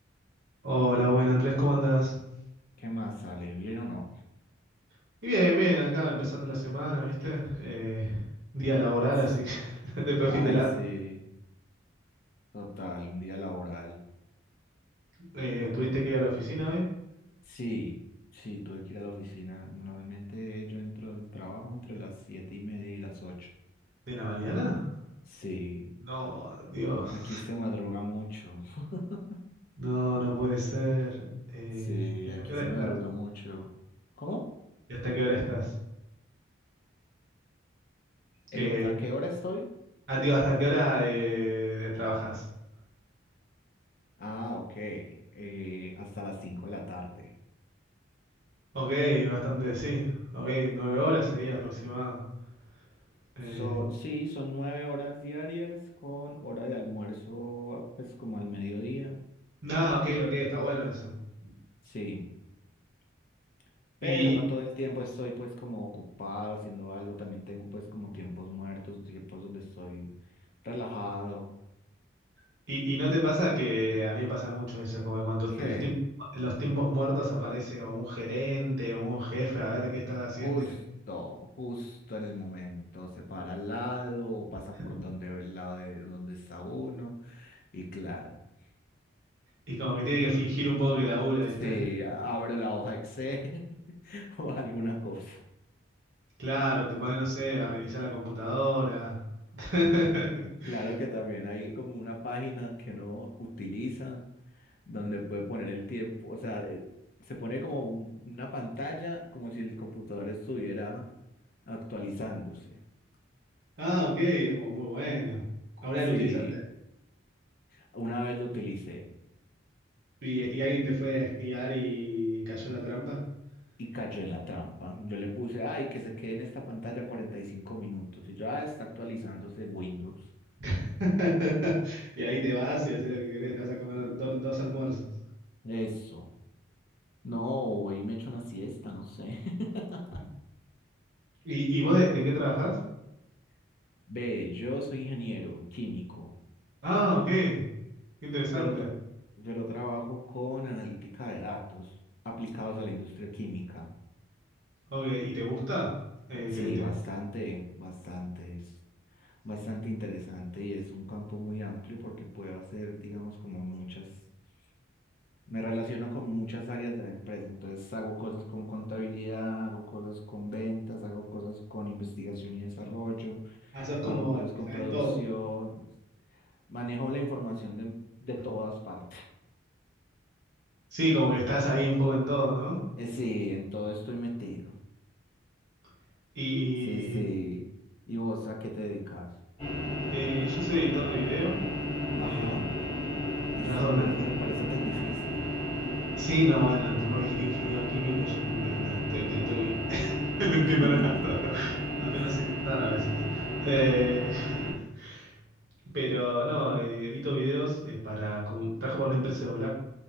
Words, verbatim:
Hola, bueno, Andrés, ¿cómo andás? ¿Qué más sale? ¿Bien o no? Y bien, bien, acá empezando la semana, ¿viste? Eh, día laboral, así que después fin de Ay, largo. sí, total, un día laboral. Eh, ¿tuviste que ir a la oficina hoy? Sí, sí, tuve que ir a la oficina. Normalmente yo entro al trabajo entre las siete y media y las ocho. ¿De la mañana? Sí, No, aquí Dios, se madruga mucho. no, no puede ser. Eh, ¿y Sí, a qué aquí hora se estás? madruga mucho. ¿Cómo? ¿Y hasta qué hora estás? Eh, ¿a Eh, qué hora estoy? ah, digo, ¿hasta qué hora eh, trabajas? Ah, ok. eh, hasta las cinco de la tarde. Ok, bastante, sí. Ok, nueve horas sería aproximado. Eh, Son, sí, son nueve horas diarias con hora de almuerzo, pues como al mediodía. no, ok, ok, está bueno eso. Sí. Pero Y, no todo el tiempo estoy pues como ocupado haciendo algo, también tengo pues como tiempos muertos, tiempos donde estoy relajado. Y, y no te pasa que a mí me pasa mucho eso, como que cuando en los ¿Qué? tiempos, en los tiempos muertos aparece como un gerente o un jefe a ver qué estás haciendo. y- Justo, justo en el momento se para al lado o pasa por donde el lado de donde está uno y claro, Y como que tiene que fingir un poco que labura, ¿viste? sí, abre la hoja Excel o alguna cosa. Claro, te pones, no sé, a reiniciar la computadora. Claro que también hay como una página que uno utiliza donde puede poner el tiempo, o sea, eh, se pone como un- una pantalla como si el computador estuviera actualizándose. Ah, ok, uh, muy bueno. ¿Ahora lo utilizaste? Sí, una vez lo utilicé ¿Y, y alguien te fue a espiar y cayó en la trampa? y cayó en la trampa. Yo le puse, ay, que se quede en esta pantalla cuarenta y cinco minutos y yo, ah, está actualizándose Windows. Y ahí te vas y haces lo que querés, te vas a comer do- dos almuerzos. Eso. No, hoy me echo una siesta, no sé. ¿Y, y vos de, de qué trabajás? Ve, yo soy ingeniero químico. Ah, ok, qué Pero, interesante. tra- pero trabajo con analítica de datos aplicados a la industria química. Ok, ¿y te gusta? Eh, que Sí, te- bastante, bastante, es bastante interesante y es un campo muy amplio porque puedo hacer, digamos, como muchas, me relaciono con muchas áreas de la empresa, entonces hago cosas con contabilidad, hago cosas con ventas, hago cosas con investigación y desarrollo, Ah, sos hago como, cosas con sabés todo. producción, manejo la información de, de todas partes. Sí, como que estás ahí un poco en todo, ¿no? Eh, Sí, en todo estoy metido. Sí, Y, sí. ¿Y vos a qué te dedicas? eh, yo soy editor de video. eh, Ajá. Esa trabajo en- parte no me parece tan difícil. Sí, no, bueno, vos dijiste ingeniero químico y yo como que estoy, estoy- estoy- no entiendo nada, apenas sé contar a veces. Eh, pero no, eh, edito videos eh, para, como, trabajo para una empresa de doblaje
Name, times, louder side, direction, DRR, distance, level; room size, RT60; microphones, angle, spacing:
voice 1, 0.6-2.2 5.2-8.2 8.5-10.6 15.3-16.8 24.1-24.9 26.0-27.4 29.8-31.2 31.5-32.9 34.9-35.7 38.5-38.9 40.1-42.4 48.7-52.2 53.4-53.8 59.6-61.1 64.0-64.3 72.7-75.9 76.3-80.7 89.7-91.7 96.4-99.2 99.5-100.8 113.8-115.4 115.8-116.4 120.2-123.2 130.6-135.1 141.4-142.8 146.8-147.7 148.2-148.9 154.9-156.0 156.3-156.9 173.7-175.1 180.9-182.8 186.3-187.2 190.1-191.6 192.2-192.5 193.6-194.1 196.2-201.0 201.5-205.3 205.9-209.7, equal, 60° right, -6 dB, 0.9 m, -29 dB
voice 2, 2.8-4.1 10.3-11.3 12.5-14.0 17.5-18.0 18.3-23.5 25.3-25.9 27.1-29.4 31.8-33.7 34.2-34.4 38.5-39.7 44.2-47.3 53.4-59.2 61.8-62.3 64.0-70.1 70.6-71.5 75.5-75.9 80.4-80.8 81.1-88.4 91.6-93.6 94.0-95.4 100.7-104.2 104.6-106.8 107.3-111.0 111.7-112.8 116.1-116.6 117.7-119.1 123.8-130.3 133.9-134.3 135.6-136.3 137.2-140.2 144.1-146.3 148.5-148.9 149.4-151.9 152.2-153.9 156.5-158.7 159.2-164.1 165.5-175.9 176.7-177.9 178.2-179.2 183.0-184.7 186.8-187.6 188.1-189.3 192.1-192.7 193.5-195.5 200.7-200.8 201.1-201.2 202.1-202.4, left 1 dB, 45° left, 0 dB, 0.4 m, -37 dB
sound 1, 189.6-204.7, left 1 dB, 25° left, 1.0 m, -33 dB
3.5 x 2.0 x 2.6 m, 0.84 s
head